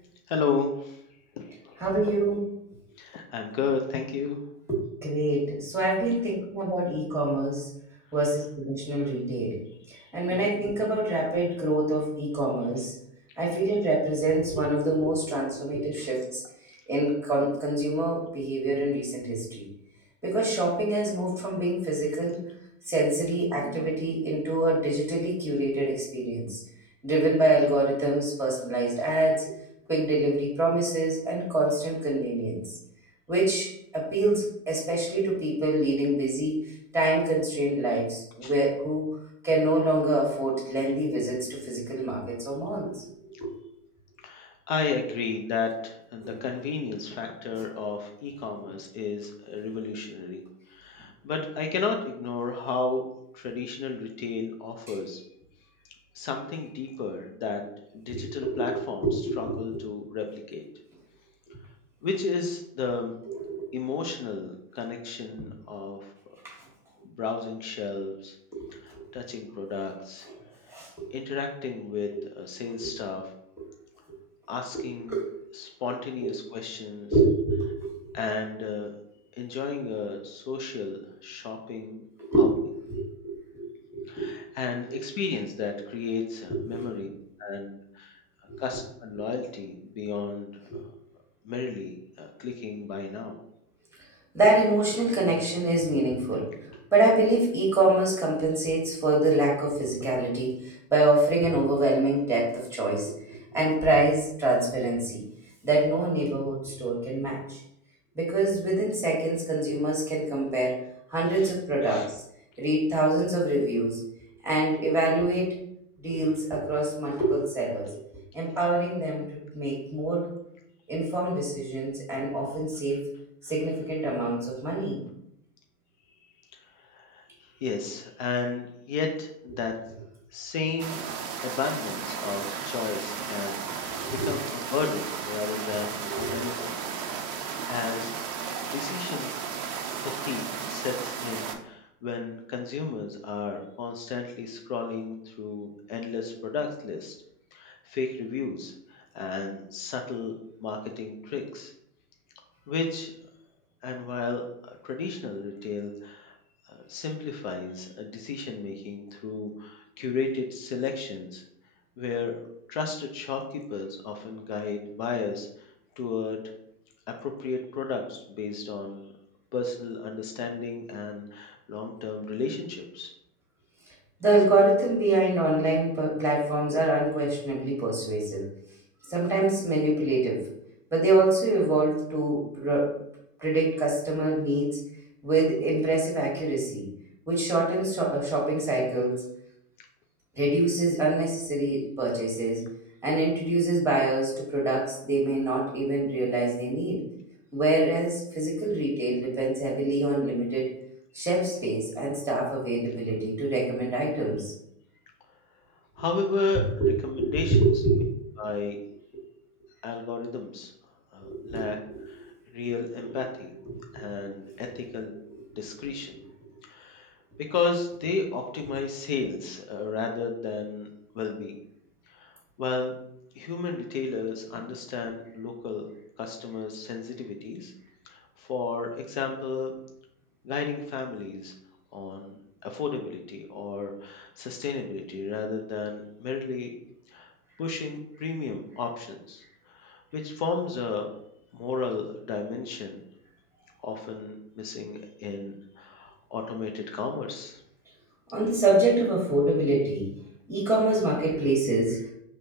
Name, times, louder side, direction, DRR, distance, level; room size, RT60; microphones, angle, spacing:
voice 1, 0.3-1.0 1.4-1.8 3.0-4.4 9.9-10.0 10.3-10.5 15.9-16.1 38.4-38.5 44.2-50.4 50.7-53.0 53.3-55.2 56.1-57.6 57.9-60.6 62.0-63.2 63.7-66.1 67.0-68.4 68.7-70.3 70.7-70.8 71.1-72.1 72.4-73.3 74.5-75.2 75.5-77.1 78.1-78.9 79.4-82.0 82.4-82.5 84.1-87.1 87.4-88.2 88.6-90.8 91.4-93.4 111.3-111.5 111.8-112.1 123.5-123.6 126.7-127.2 127.6-129.8 130.3-131.0 131.4-136.7 137.2-147.1 147.5-151.7 152.7-153.1 153.8-156.3 156.6-161.4 162.0-162.4 162.7-166.4 167.2-169.1 169.5-173.1 206.0-207.7 208.4-208.8 209.8-210.7 211.1-211.8 212.0-213.5 213.9-215.2 215.6-216.1 216.6-221.6 222.1-223.0 223.4-225.9 226.2-227.7 228.0-229.7 230.4-231.5 231.9-236.7 237.1-237.3 237.6-241.1 241.5-243.0 243.8-247.6, left 5 dB, 35° left, 4 dB, 0.4 m, -33 dB
voice 2, 1.8-2.4 4.7-7.7 8.1-9.6 9.9-12.9 13.4-16.4 16.9-19.7 20.2-22.4 22.9-26.6 27.0-29.5 29.9-32.7 33.3-39.1 39.4-43.0 43.4-43.5 46.2-46.3 58.1-59.3 63.3-63.7 66.4-66.6 68.5-68.6 70.7-71.1 72.8-72.9 75.1-75.3 77.1-78.0 82.2-82.5 82.9-83.7 83.9-84.3 86.5-86.8 88.5-88.6 90.7-90.8 94.3-105.2 105.6-107.6 108.1-110.8 111.1-112.2 112.6-114.0 114.4-115.6 116.0-117.9 118.3-120.3 120.9-123.0 123.4-125.0 134.0-134.3 136.0-136.4 174.2-178.4 179.1-180.4 180.9-182.9 183.4-184.8 185.2-186.8 187.3-189.2 190.3-192.6 193.0-197.0 197.5-200.7 201.1-204.5 206.8-208.1 211.2-211.6 213.9-214.0 248.3-250.1 250.5-252.1, right 2 dB, 5° right, -3 dB, 1.2 m, -26 dB
sound 1, 130.8-141.6, right 6 dB, 30° right, 0.5 m, -34 dB
5.0 x 3.3 x 2.7 m, 0.75 s
hypercardioid pair, 120°, 46 cm